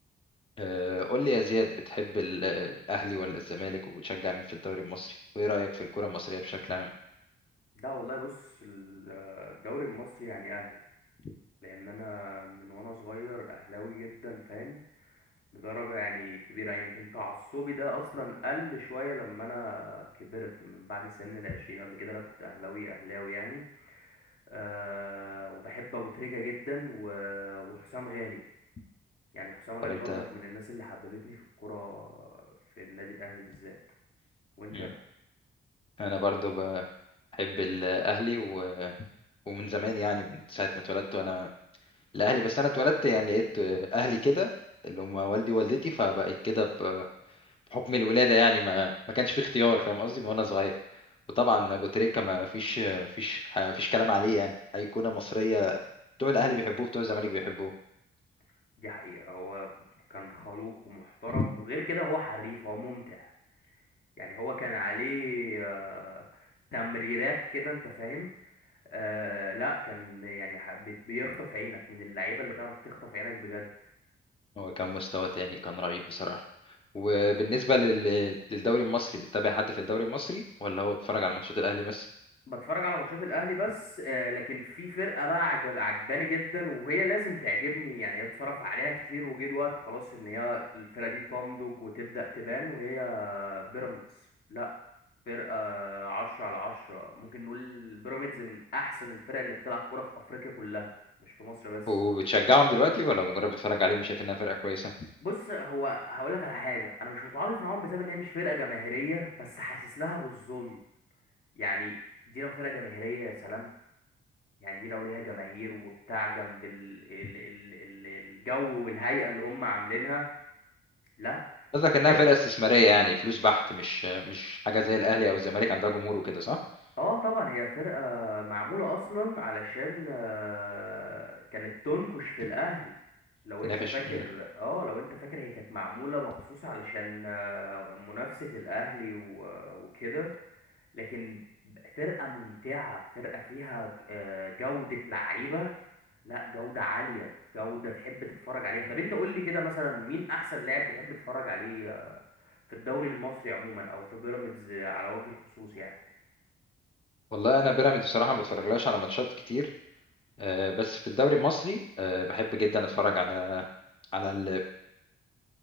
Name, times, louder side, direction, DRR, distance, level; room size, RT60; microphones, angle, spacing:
voice 1, 0.6-6.9 29.9-30.2 34.7-34.9 36.0-36.9 37.4-38.9 39.5-41.5 42.1-44.5 44.8-47.1 47.7-50.7 51.4-55.8 56.2-57.7 61.3-61.4 74.6-76.4 76.9-82.1 101.9-104.9 121.7-126.6 133.6-134.2 157.3-159.7 160.4-163.6 164.1-164.6, left 2 dB, 25° left, 2 dB, 0.6 m, -28 dB
voice 2, 7.8-8.3 8.6-10.7 11.6-14.8 15.5-24.2 24.5-28.4 29.3-32.3 32.8-33.7 34.6-34.9 58.8-59.7 60.1-63.3 64.2-68.3 68.9-73.7 82.5-94.0 94.5-94.7 95.3-100.9 101.3-101.8 105.2-110.8 111.6-112.0 112.3-113.7 114.6-120.2 121.2-121.7 122.0-122.2 127.0-132.9 133.4-140.3 140.9-145.7 146.2-155.9, left 2 dB, 60° left, -1 dB, 1.0 m, -36 dB
4.9 x 3.1 x 2.3 m, 0.79 s
cardioid pair, 85°, 20 cm